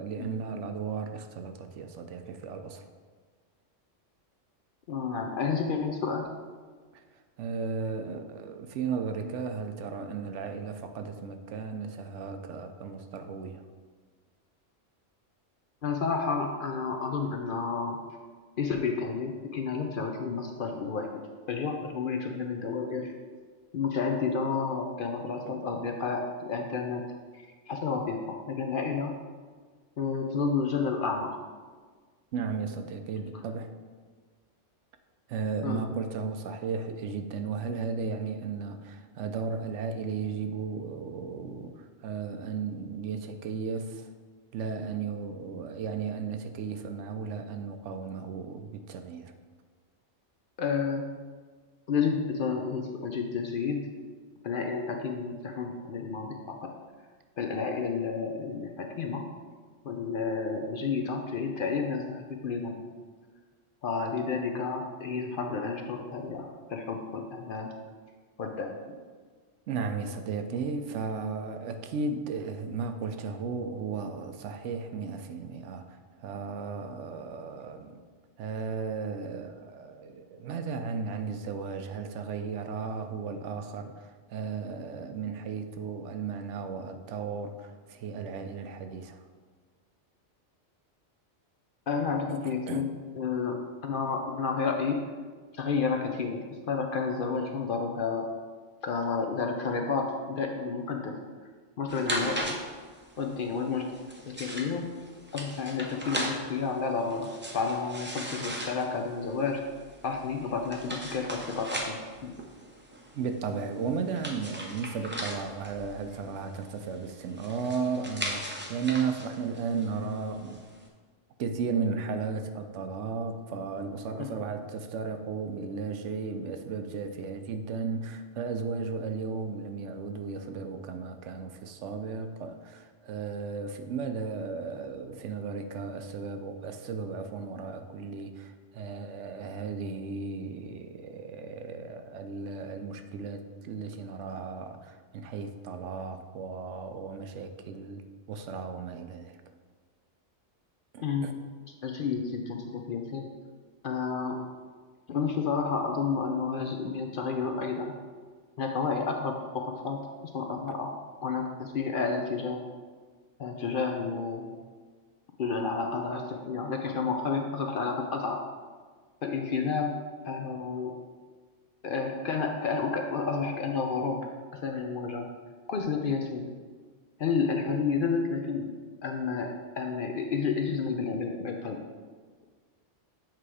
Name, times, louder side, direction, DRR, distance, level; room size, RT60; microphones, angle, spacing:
voice 1, 0.0-2.9 6.9-7.0 7.4-13.6 25.4-25.5 32.3-33.7 35.3-44.1 44.5-49.3 69.7-78.0 78.4-89.2 92.3-92.9 113.1-120.6 121.4-149.4 150.9-151.3 160.7-160.8, right 5 dB, 80° right, 8 dB, 0.9 m, -35 dB
voice 2, 4.9-6.3 15.8-18.0 18.6-21.1 21.5-23.1 23.7-27.0 27.3-29.1 30.0-31.3 35.6-35.9 50.6-51.0 51.9-53.8 54.4-56.7 57.4-59.3 59.8-62.8 63.8-67.7 68.4-69.0 91.9-92.9 93.2-95.0 95.5-98.3 98.8-101.1 101.8-102.5 103.2-103.9 104.3-104.9 105.3-109.6 110.0-112.3 124.2-124.3 151.0-151.4 151.8-153.3 153.8-154.4 155.1-157.9 158.6-160.0 160.3-160.9 161.2-162.6 163.4-164.5 165.4-168.4 169.2-169.9 170.2-170.9 171.8-174.3 174.5-175.3 175.7-176.5 177.2-178.7 179.0-181.8, left 5 dB, 60° left, 3 dB, 0.6 m, -31 dB
sound 1, 101.9-120.8, right 1 dB, 15° right, 0.5 m, -39 dB
7.5 x 3.0 x 4.8 m, 1.5 s
omnidirectional pair, 1.2 m